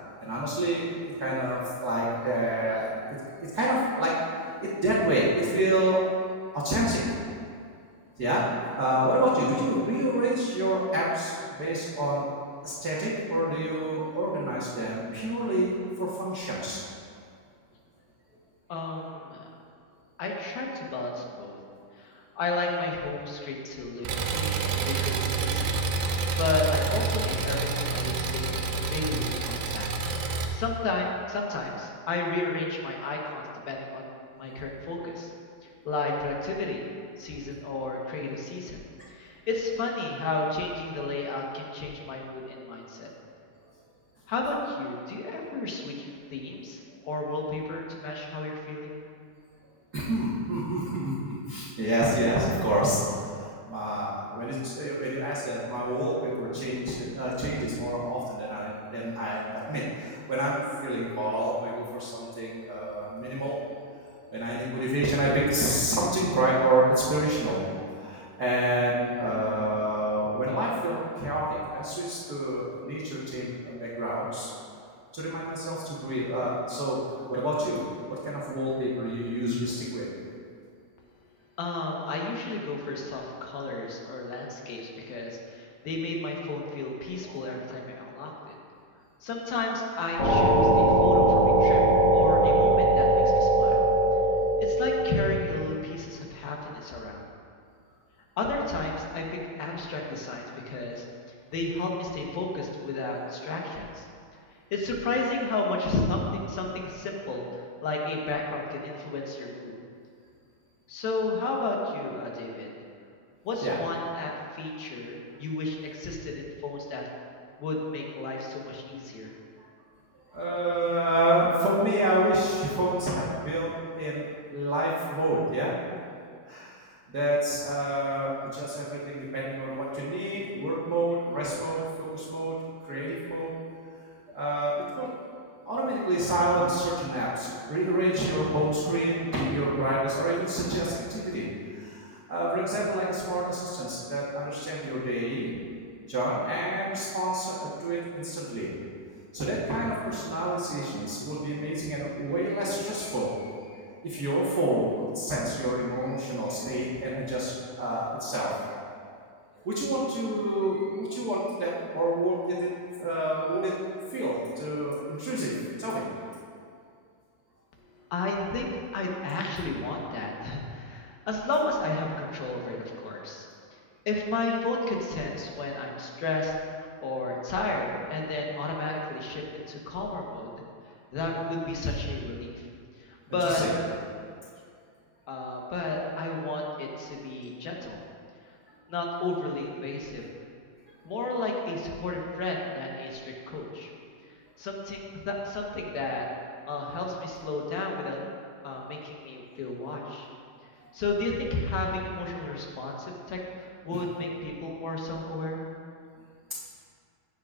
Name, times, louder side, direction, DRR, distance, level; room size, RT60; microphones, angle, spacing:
voice 1, 0.2-2.9 3.2-4.1 4.6-7.1 8.2-12.3 12.6-16.8 46.9-47.0 49.9-63.5 63.9-67.6 67.9-74.5 75.1-77.8 78.1-80.0 87.2-87.3 113.6-113.8 119.6-119.7 120.3-123.7 123.9-125.7 126.5-132.5 132.8-133.5 134.3-135.1 135.6-145.5 146.1-148.7 149.3-153.7 154.0-158.7 159.5-162.7 163.0-163.8 164.1-166.0 183.4-183.7 203.9-204.0, right 1 dB, 70° right, -7 dB, 0.9 m, -28 dB
voice 2, 18.7-19.5 20.2-21.6 22.0-25.8 26.0-29.9 30.5-35.3 35.6-36.9 37.2-38.8 39.1-43.1 44.3-48.9 81.6-88.6 89.2-91.8 92.1-93.9 94.6-97.2 98.4-101.1 101.5-104.1 104.7-109.7 110.9-112.7 113.4-117.0 117.6-119.3 168.1-173.5 174.1-176.5 176.8-180.5 181.1-182.7 183.0-183.6 185.3-188.0 188.9-190.3 191.0-193.9 194.6-196.3 196.7-198.2 198.6-200.3 200.9-205.6, left 3 dB, 85° left, 0 dB, 3.1 m, -32 dB
Engine, 24.1-30.5, right 4 dB, 85° right, 2.5 m, -28 dB
sound 1, 90.2-95.6, right 1 dB, 40° left, 1.7 m, -21 dB
16.0 x 9.9 x 2.5 m, 2.3 s
omnidirectional pair, 4.1 m